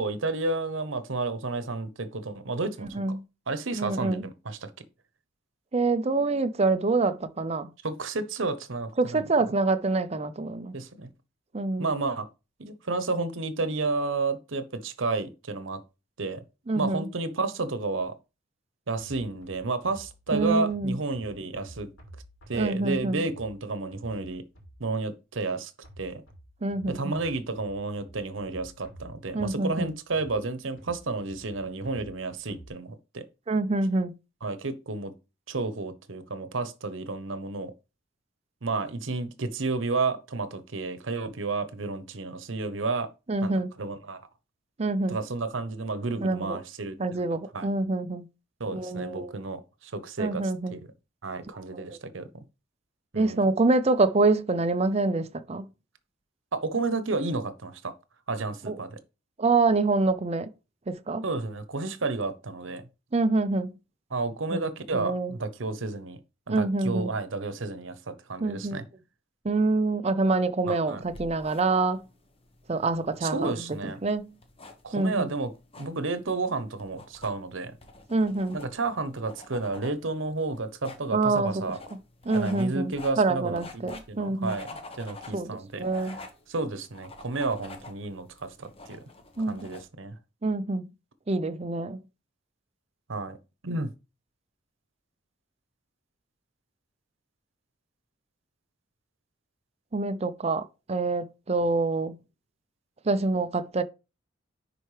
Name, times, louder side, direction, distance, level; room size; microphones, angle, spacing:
voice 1, 0.0-2.9 3.5-4.7 7.8-9.2 10.7-11.1 11.8-12.3 12.6-15.8 16.2-16.4 16.7-18.1 18.9-21.9 22.5-24.4 24.8-25.7 26.0-26.2 26.9-33.2 34.4-35.1 35.5-37.7 38.6-43.1 43.4-44.2 45.1-47.7 48.6-50.9 51.2-52.4 53.1-53.5 56.5-57.9 58.3-59.0 61.2-62.8 64.1-66.2 66.5-68.9 70.7-71.0 73.2-74.0 74.8-75.5 75.8-77.7 78.5-81.8 82.3-84.7 84.9-85.9 86.5-89.0 89.4-90.2 93.1-93.4 93.6-93.9, right 3 dB, 80° right, 0.9 m, -31 dB
voice 2, 3.8-4.2 5.7-7.7 9.0-10.7 11.5-11.9 16.7-17.1 20.3-21.0 22.5-23.2 26.6-27.2 29.3-29.9 33.5-34.1 43.3-43.7 44.8-45.2 46.2-46.6 47.0-48.3 48.7-49.3 50.2-50.8 51.7-52.0 53.2-55.6 58.7-58.8 59.4-60.5 60.9-61.2 63.1-63.7 64.5-64.6 64.9-65.3 66.5-67.1 68.4-68.8 69.4-72.0 72.7-73.6 74.0-74.3 74.9-75.3 78.1-78.6 81.1-81.6 81.9-82.0 82.3-84.5 85.3-86.2 89.4-89.7 90.4-90.9 91.3-92.0 99.9-102.2 103.1-103.8, right 3 dB, 35° right, 0.5 m, -26 dB
sound 1, 19.0-25.0 25.8-32.7, right 1 dB, 75° left, 3.1 m, -51 dB
sound 2, 71.0-89.9, left 2 dB, 30° left, 1.0 m, -48 dB
10.0 x 4.4 x 3.3 m
head